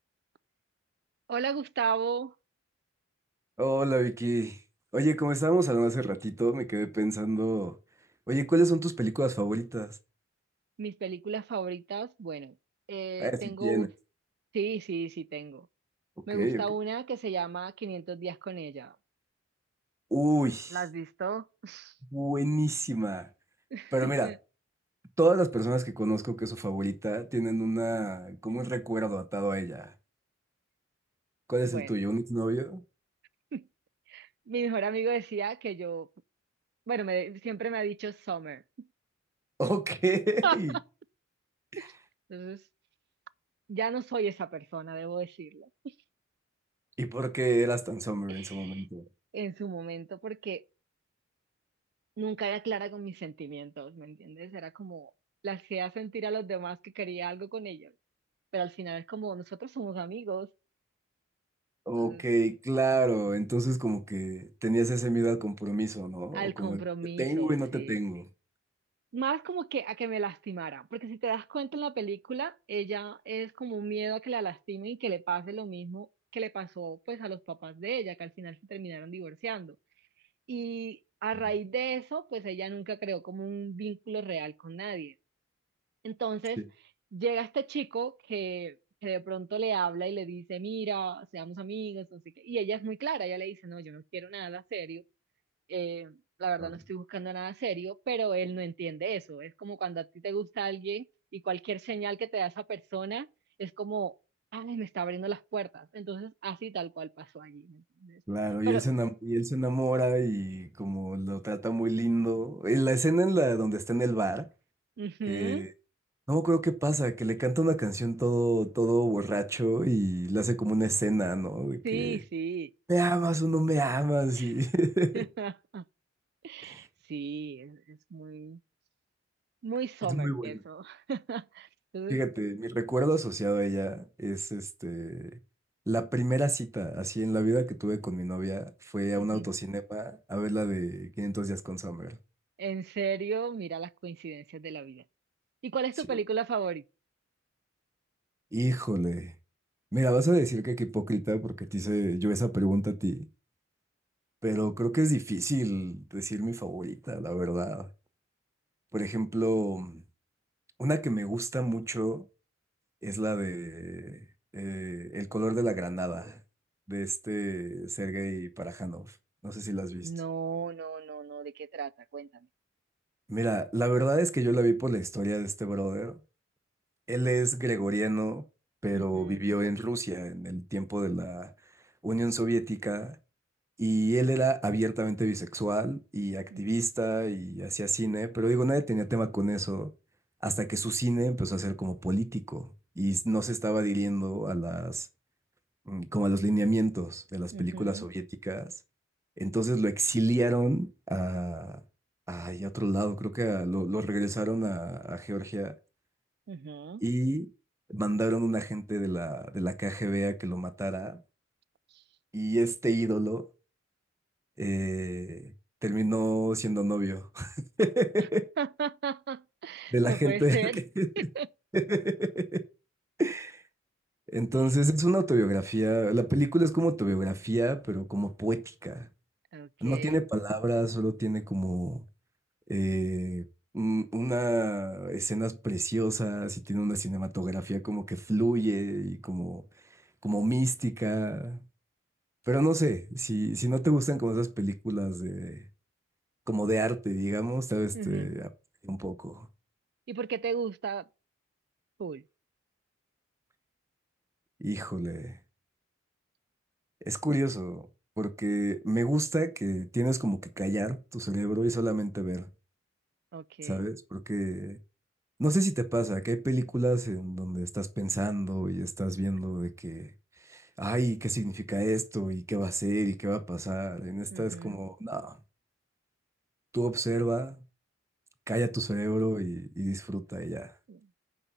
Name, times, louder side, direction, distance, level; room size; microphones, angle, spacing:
voice 1, 1.3-2.3 10.8-12.5 12.9-13.9 14.5-15.7 16.3-19.0 20.7-21.9 23.7-24.4 31.7-31.9 33.5-33.6 34.1-36.1 36.9-38.9 40.4-40.6 41.8-41.9 42.3-42.6 43.7-45.7 48.3-48.9 49.3-50.6 52.2-55.1 55.4-57.9 58.5-60.5 62.0-62.2 66.3-68.0 69.1-76.1 76.3-79.8 80.5-85.1 86.0-86.6 87.1-88.7 89.0-95.0 95.7-101.1 101.3-103.3 103.6-104.1 104.5-108.2 108.7-108.9 115.0-115.7 121.8-122.7 124.4-124.5 125.1-125.8 126.4-128.6 129.6-131.7 131.9-132.2 139.2-139.5 142.6-145.0 145.6-146.8 170.0-172.3 178.9-179.4 186.5-186.6 197.5-198.1 206.5-207.0 218.6-220.8 221.2-221.5 229.5-230.2 247.9-248.3 250.1-251.0 252.0-252.2 263.3-263.9 274.3-274.8 280.9-281.0, right 6 dB, 55° right, 0.4 m, -34 dB
voice 2, 3.6-4.6 4.9-7.7 8.3-9.9 13.2-13.9 16.3-16.6 20.1-20.8 22.1-23.3 23.9-24.3 25.2-29.9 31.5-32.8 39.6-40.7 41.7-41.9 47.0-49.0 61.9-66.8 67.2-68.2 108.3-114.5 115.3-115.7 116.3-122.2 122.9-125.2 126.7-126.8 130.1-130.5 132.1-135.3 135.9-142.2 148.5-149.3 149.9-153.3 154.4-157.9 158.9-160.0 160.8-162.2 163.0-164.2 164.5-166.4 166.9-169.1 169.4-170.1 173.3-176.1 177.1-178.4 178.8-181.5 182.0-183.2 183.8-189.9 190.4-192.7 193.0-195.1 195.9-198.7 199.4-201.8 202.3-205.7 207.0-207.5 207.9-211.2 212.3-213.4 214.6-215.5 215.8-218.4 219.9-220.6 221.0-221.3 221.7-222.6 223.2-223.6 224.3-229.1 229.8-232.0 232.7-233.4 233.7-239.6 240.2-241.6 242.5-245.6 246.5-248.5 248.8-249.5 254.6-255.4 257.1-257.9 258.2-262.5 263.6-264.8 265.4-270.1 270.5-275.4 276.7-277.6 278.5-280.7, right 1 dB, 15° right, 0.8 m, -29 dB
8.5 x 5.5 x 5.6 m
head